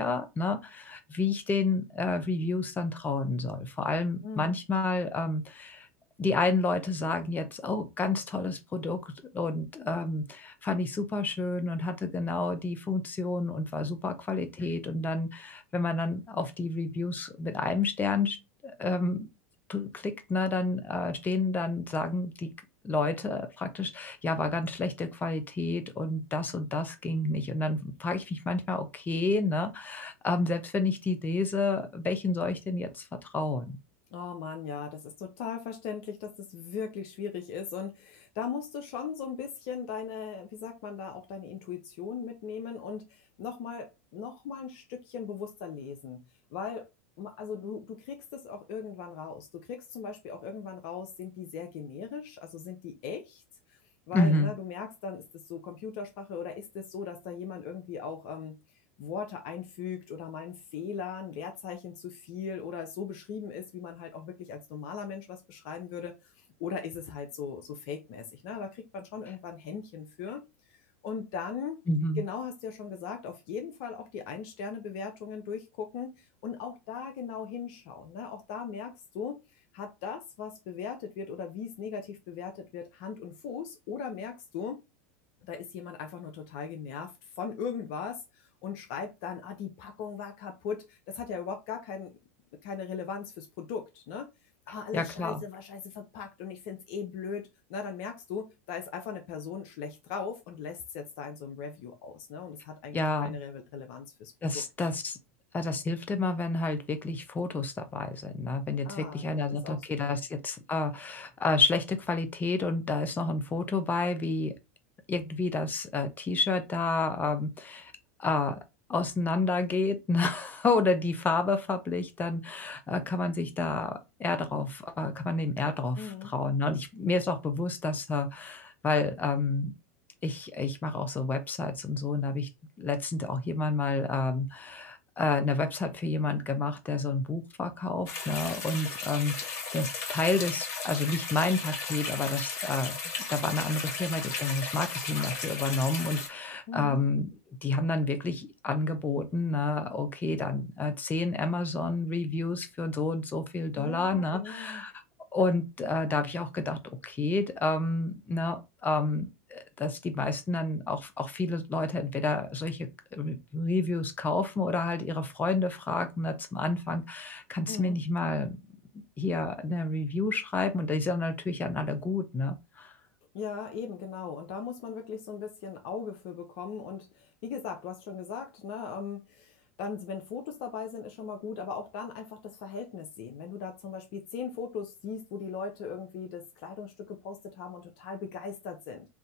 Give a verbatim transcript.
Ja, ne, wie ich den, äh, Reviews dann trauen soll. Vor allem Mhm. manchmal, ähm die einen Leute sagen jetzt: „Oh, ganz tolles Produkt und, ähm, fand ich super schön und hatte genau die Funktion und war super Qualität.“ Und dann, wenn man dann auf die Reviews mit einem Stern st ähm, d klickt, ne, dann, äh, stehen dann sagen die k Leute praktisch: „Ja, war ganz schlechte Qualität und das und das ging nicht.“ Und dann frage ich mich manchmal: „Okay, ne, ähm, selbst wenn ich die lese, welchen soll ich denn jetzt vertrauen?“ Oh Mann, ja, das ist total verständlich, dass das wirklich schwierig ist. Und da musst du schon so ein bisschen deine wie sagt man da, auch deine Intuition mitnehmen und noch mal noch mal 'n Stückchen bewusster lesen. Weil ma also, du du kriegst es auch irgendwann raus. Du kriegst zum Beispiel auch irgendwann raus, sind die sehr generisch, also, sind die echt? Weil, ne, Mhm. du merkst dann, ist es so Computersprache oder ist es so, dass da jemand irgendwie auch, ähm, Worte einfügt oder mal 'n Fehler, 'n Leerzeichen zu viel oder es so beschrieben ist, wie man halt auch wirklich als normaler Mensch was beschreiben würde? Oder ist es halt so so fake-mäßig, ne? Da kriegt man schon irgendwann Händchen für. Und dann, Mhm. genau, hast du ja schon gesagt, auf jeden Fall auch die Ein-Sterne-Bewertungen durchgucken und auch da genau hinschauen, ne? Auch da merkst du, hat das, was bewertet wird oder wie es negativ bewertet wird, Hand und Fuß? Oder merkst du, da ist jemand einfach nur total genervt von irgendwas und schreibt dann: „Ah, die Packung war kaputt.“ Das hat ja überhaupt gar kein keine Relevanz fürs Produkt, ne? „Ah, Ja alles klar. scheiße, war scheiße verpackt und ich finde es eh blöd.“ Na, dann merkst du, da ist einfach 'ne Person schlecht drauf und lässt's jetzt da in so 'nem Review aus, ne? Und es hat eigentlich Ja. keine Revel Relevanz fürs Das Produkt. das äh, das hilft immer, wenn halt wirklich Fotos dabei sind, ne? Wenn jetzt Ah wirklich ja, einer das ist sagt: auch „Okay, da super. ist jetzt, äh, äh, schlechte Qualität und da ist noch 'n Foto bei, wie irgendwie das, äh, T-Shirt da, ähm, äh, auseinandergeht, ne, oder die Farbe verbleicht“, dann, äh, kann man sich da eher drauf äh, kann man dem eher drauf Mhm. trauen, ne? Und ich mir ist auch bewusst, dass, äh weil, ähm, ich ich mache auch so Websites und so und da habe ich letztens auch jemand mal, ähm, äh, 'ne Website für jemand gemacht, der so 'n Buch verkauft, ne? Und, ähm, das Teil des also, nicht mein Paket, aber das äh, da war 'ne andere Firma, die hat dann das Marketing dafür übernommen und, Mhm. ähm, die haben dann wirklich angeboten, ne, okay, dann, äh, zehn Amazon-Reviews für so und so viel Dollar, Ja, ne? genau. Und, äh, da habe ich auch gedacht: „Okay, d ähm, ne, ähm, äh, dass die meisten dann auch auch viele Leute entweder solche Re Reviews kaufen oder halt ihre Freunde fragen, ne, zum Anfang: ‚Kannst du mir Mhm. nicht mal hier 'ne Review schreiben?‘“ Und die sind natürlich dann alle gut, ne? Ja, eben, genau. Und da muss man wirklich so 'n bisschen Auge für bekommen. Und wie gesagt, du hast schon gesagt, ne, ähm, dann s wenn Fotos dabei sind, ist schon mal gut, aber auch dann einfach das Verhältnis sehen. Wenn du da zum Beispiel zehn Fotos siehst, wo die Leute irgendwie das Kleidungsstück gepostet haben und total begeistert sind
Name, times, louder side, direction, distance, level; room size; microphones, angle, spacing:
voice 1, 0.0-5.9 6.2-9.0 9.3-18.4 18.6-19.3 19.7-22.5 22.8-33.8 54.1-54.5 71.9-72.2 94.9-95.4 102.9-103.4 104.4-105.2 105.5-114.5 115.1-117.9 118.2-118.6 118.9-129.7 130.2-132.5 132.8-143.0 143.3-147.3 147.6-154.9 155.3-168.6 169.2-172.9, left 3 dB, 20° left, 0.7 m, -30 dB
voice 2, 4.2-4.6 34.1-46.2 46.5-46.9 47.2-53.4 53.7-53.8 54.1-58.6 59.0-70.4 70.7-70.8 71.0-71.8 72.2-84.8 85.4-92.1 92.6-94.3 94.7-104.3 108.8-110.2 126.0-126.3 146.7-147.0 153.8-154.8 167.7-168.0 173.3-189.1, left 6 dB, 55° left, 0.6 m, -39 dB
sound 1, 138.1-146.3, left 5 dB, 40° left, 1.3 m, -36 dB
3.5 x 2.6 x 3.9 m
hypercardioid pair, 90°, 8 cm